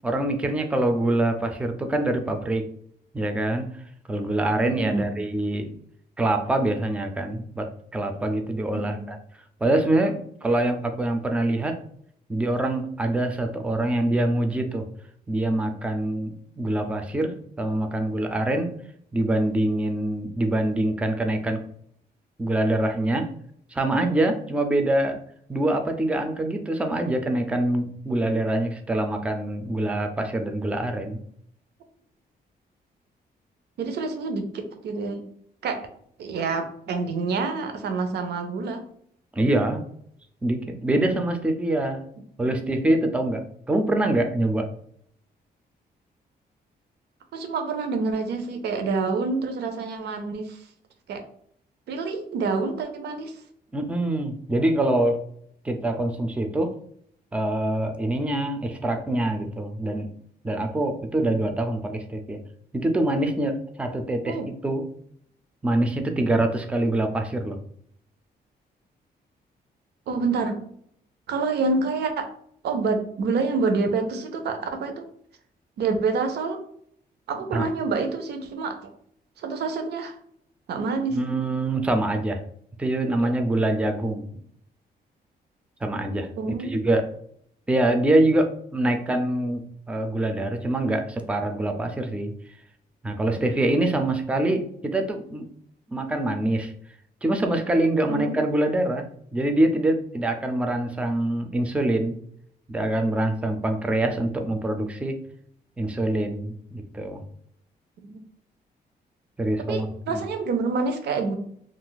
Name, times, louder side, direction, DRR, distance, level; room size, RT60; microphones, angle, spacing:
voice 1, 0.0-2.7 3.1-3.7 4.1-5.8 6.2-9.2 9.6-11.8 12.3-14.9 15.3-18.7 19.1-21.6 22.4-23.3 23.7-25.2 25.5-31.2 39.4-39.9 40.4-42.0 42.4-44.7 53.7-55.2 55.6-56.7 57.3-60.1 60.4-62.4 62.7-64.9 65.6-67.6 77.5-77.7 81.1-82.4 82.8-84.2 85.8-86.3 86.6-87.1 87.7-92.3 93.0-95.5 95.9-96.7 97.2-99.1 99.3-102.2 102.7-105.2 105.8-107.2 109.4-110.2, right 1 dB, 5° right, 6 dB, 0.3 m, -25 dB
voice 2, 4.6-5.2 8.7-9.1 33.8-35.2 35.6-35.9 36.2-38.8 47.3-50.6 51.1-51.2 51.9-53.3 64.3-64.5 70.1-70.6 71.3-72.3 72.6-75.0 75.8-76.6 77.3-78.9 79.4-80.1 80.7-81.2 83.2-83.3 86.3-86.8 98.1-98.3 108.0-108.2 109.7-111.4, right 4 dB, 85° right, 6 dB, 0.6 m, -27 dB
2.4 x 2.4 x 3.8 m, 0.65 s
wide cardioid pair, 150°, 17 cm